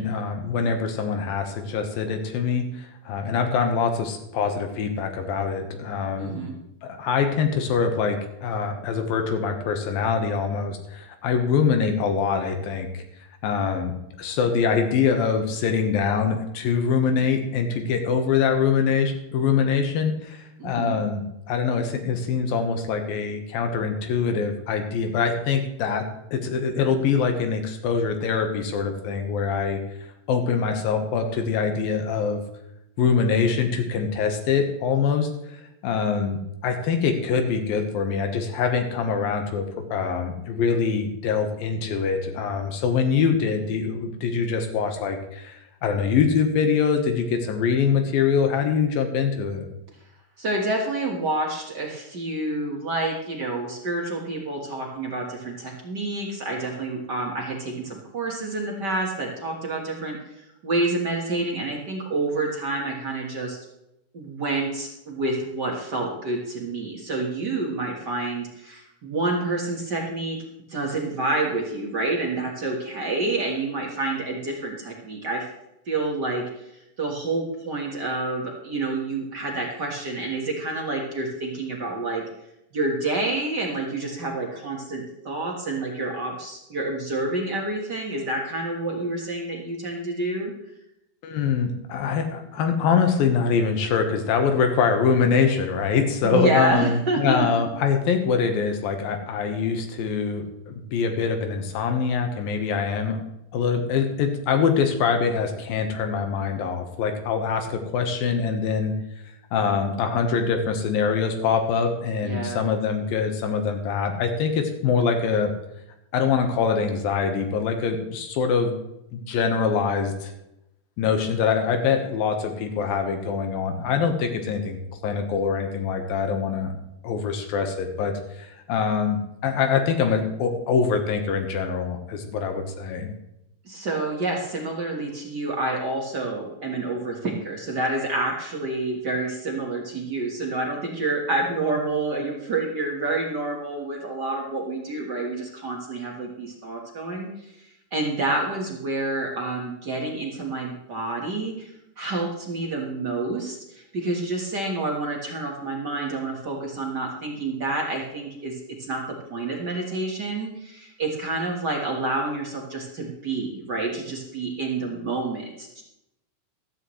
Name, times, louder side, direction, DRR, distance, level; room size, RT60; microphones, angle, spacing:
voice 1, 0.0-6.4 6.8-13.0 13.4-26.1 26.3-29.8 30.3-32.4 33.0-35.6 35.8-49.7 91.2-103.2 103.5-108.9 109.5-115.5 116.1-118.8 119.1-120.3 121.0-124.8 125.0-126.7 127.0-133.1, left 6 dB, 75° left, 5 dB, 2.9 m, -24 dB
voice 2, 6.2-6.6 20.6-21.0 50.4-60.2 60.6-63.6 64.1-70.4 70.7-75.5 75.9-76.7 77.0-82.2 82.7-90.5 96.2-97.7 112.2-112.6 133.6-147.5 147.9-158.5 158.8-165.8, right 2 dB, 55° right, -1 dB, 1.1 m, -28 dB
15.0 x 13.0 x 3.2 m, 0.85 s
omnidirectional pair, 4.3 m